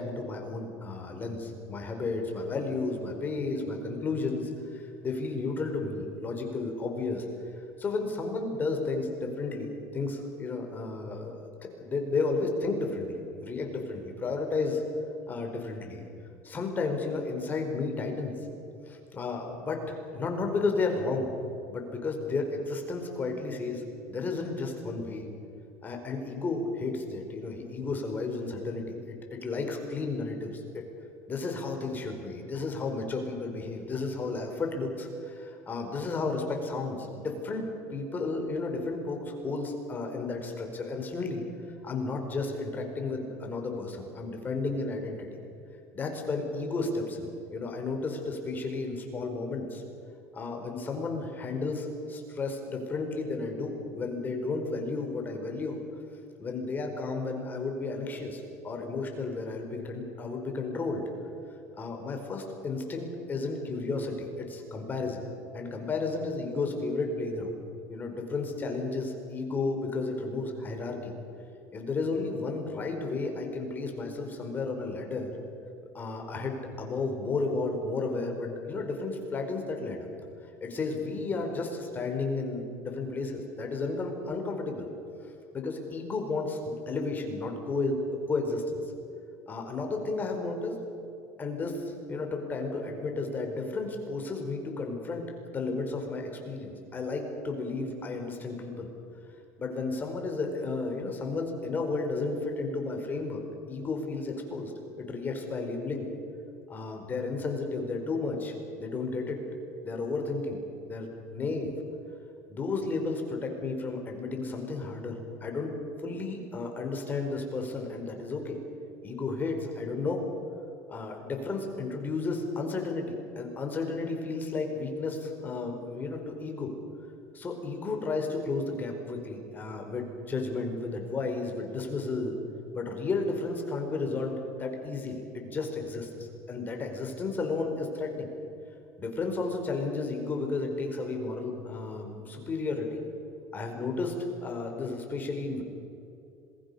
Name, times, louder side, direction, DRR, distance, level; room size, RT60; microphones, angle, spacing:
voice 1, 0.0-7.2 7.6-11.4 11.8-14.8 15.3-16.1 16.4-18.5 18.9-21.4 21.7-23.8 24.1-25.3 25.8-30.8 31.3-37.6 37.9-41.5 41.8-45.3 45.9-49.8 50.3-55.8 56.4-61.0 61.8-65.3 65.5-67.5 67.9-71.1 71.7-75.3 75.9-80.1 80.4-84.9 85.5-88.0 88.3-88.8 89.5-90.8 91.4-98.9 99.6-104.7 105.0-106.1 106.7-109.4 109.8-111.7 112.5-115.7 116.0-118.6 119.0-120.2 120.9-126.7 127.3-132.4 132.7-138.3 139.0-143.0 143.5-144.1 144.4-145.6, left 3 dB, 25° left, 3 dB, 4.7 m, -33 dB
26.5 x 21.5 x 7.0 m, 2.6 s
cardioid pair, 130°, 7 cm